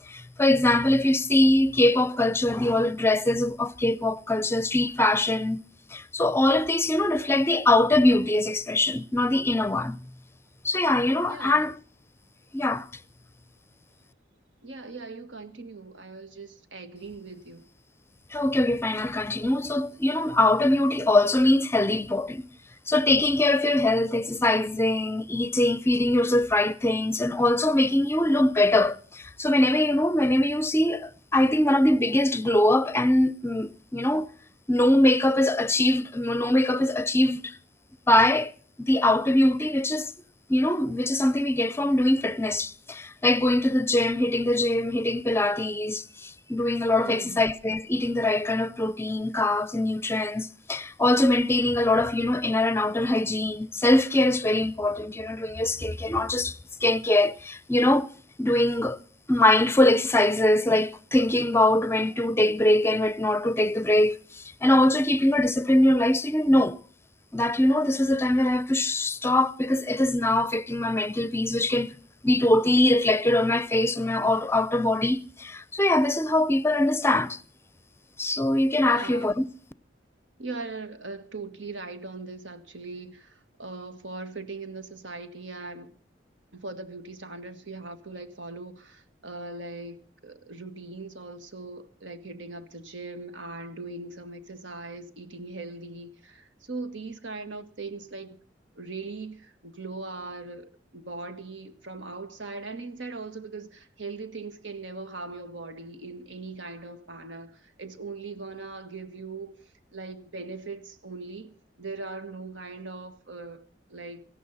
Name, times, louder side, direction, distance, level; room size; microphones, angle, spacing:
voice 1, 0.1-5.6 5.9-10.0 10.6-11.7 12.5-12.9 18.3-22.5 22.9-34.3 34.7-37.6 38.1-38.5 38.9-40.1 40.5-58.1 58.4-59.0 59.3-66.8 67.3-72.0 72.2-77.4 78.2-79.4, left 1 dB, 15° left, 0.6 m, -22 dB
voice 2, 11.3-11.7 14.6-17.6 47.0-47.4 78.9-79.4 80.4-85.9 86.5-98.4 98.7-109.6 109.9-114.2, right 3 dB, 80° right, 1.7 m, -40 dB
18.0 x 14.0 x 4.2 m
head